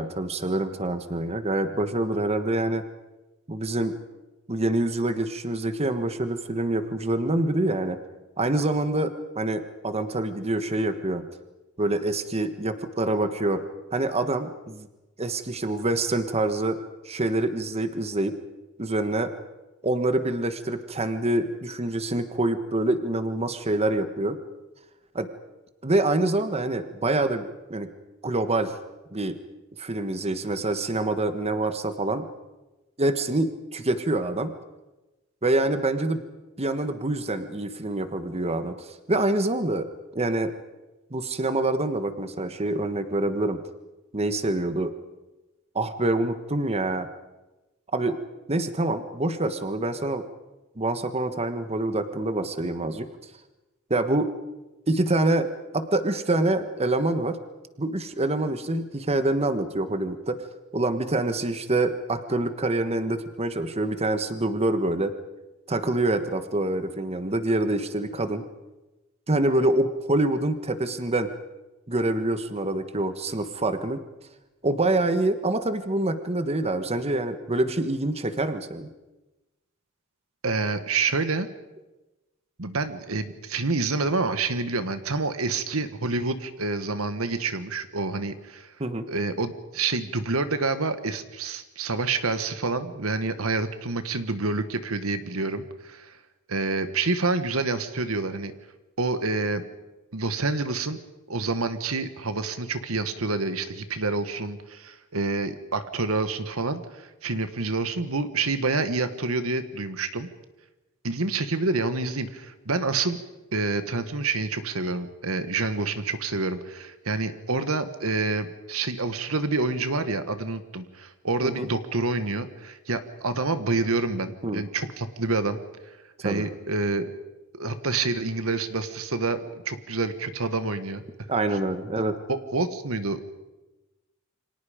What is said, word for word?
Tabii severim Tarantino'yu ya. Gayet başarılıdır herhalde yani. Bu bizim bu yeni yüzyıla geçişimizdeki en başarılı film yapımcılarından biri yani. Aynı zamanda hani adam tabii gidiyor şey yapıyor. Böyle eski yapıtlara bakıyor. Hani adam eski işte bu western tarzı şeyleri izleyip izleyip üzerine onları birleştirip kendi düşüncesini koyup böyle inanılmaz şeyler yapıyor. Ha- Ve aynı zamanda yani bayağı da yani global bir film izleyicisi. Mesela sinemada ne varsa falan hepsini tüketiyor adam. Ve yani bence de bir yandan da bu yüzden iyi film yapabiliyor adam. Ve aynı zamanda yani bu sinemalardan da bak mesela şey örnek verebilirim. Neyi seviyordu? Ah be unuttum ya. Abi neyse tamam boş ver sen onu. Ben sana Once Upon a Time in Hollywood hakkında bahsedeyim azıcık. Ya bu iki tane hatta üç tane eleman var. Bu üç eleman işte hikayelerini anlatıyor Hollywood'da. Ulan bir tanesi işte aktörlük kariyerini elinde tutmaya çalışıyor. Bir tanesi dublör böyle. Takılıyor etrafta o herifin yanında. Diğeri de işte bir kadın. Hani böyle o Hollywood'un tepesinden görebiliyorsun aradaki o sınıf farkını. O bayağı iyi ama tabii ki bunun hakkında değil abi. Sence yani böyle bir şey ilgini çeker mi senin? Ee, şöyle ben e, filmi izlemedim ama şeyini biliyorum. Hani tam o eski Hollywood e, zamanında geçiyormuş. O hani Hı hı. e, o şey dublör de galiba es- savaş gazisi falan ve hani hayata tutunmak için dublörlük yapıyor diye biliyorum. Ee, şeyi falan güzel yansıtıyor diyorlar. Hani o e, Los Angeles'ın o zamanki havasını çok iyi yansıtıyorlar ya. İşte hippiler olsun, e, aktörler olsun falan, film yapımcılar olsun. Bu şeyi bayağı iyi aktarıyor diye duymuştum. İlgimi çekebilir ya onu izleyeyim. Ben asıl e, Tarantino'nun şeyini çok seviyorum. E, Django'sunu çok seviyorum. Yani orada e, şey Avustralyalı bir oyuncu var ya adını unuttum. Hı Orada bir hı. doktoru oynuyor. Ya adama bayılıyorum ben. Hı. Yani çok tatlı bir adam. Tabii. Hani e, hatta şeyde Inglourious Basterds'ta da çok güzel bir kötü adam oynuyor. Aynen öyle. Evet. Wa- Waltz muydu?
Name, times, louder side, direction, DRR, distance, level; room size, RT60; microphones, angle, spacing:
voice 1, 0.0-2.8 3.5-4.0 4.5-8.0 8.4-11.2 11.8-13.6 13.9-14.9 15.2-16.8 17.0-18.4 18.8-19.3 19.8-24.4 25.1-25.3 25.8-27.9 28.2-28.7 29.1-29.4 29.8-32.3 33.0-34.5 35.4-36.2 36.6-39.9 40.1-40.5 41.1-43.6 44.1-44.9 45.7-47.1 47.9-48.2 48.5-50.3 50.8-53.1 53.9-54.3 54.9-55.5 55.7-57.4 57.8-60.4 60.7-65.1 65.7-68.4 69.3-71.3 71.9-74.0 74.6-78.9 88.8-89.1 121.4-121.7 124.4-124.6 126.2-126.5 131.3-132.2, right 2 dB, 30° right, 10 dB, 1.4 m, -26 dB
voice 2, 80.4-81.5 82.6-88.7 89.1-96.2 96.5-98.5 99.0-99.6 100.1-101.0 101.3-110.3 111.0-113.2 113.5-125.6 125.8-125.9 126.2-127.1 127.5-129.4 129.6-131.0 132.3-133.2, right 3 dB, 80° right, 11 dB, 1.5 m, -27 dB
28.5 x 24.5 x 5.1 m, 1.1 s
head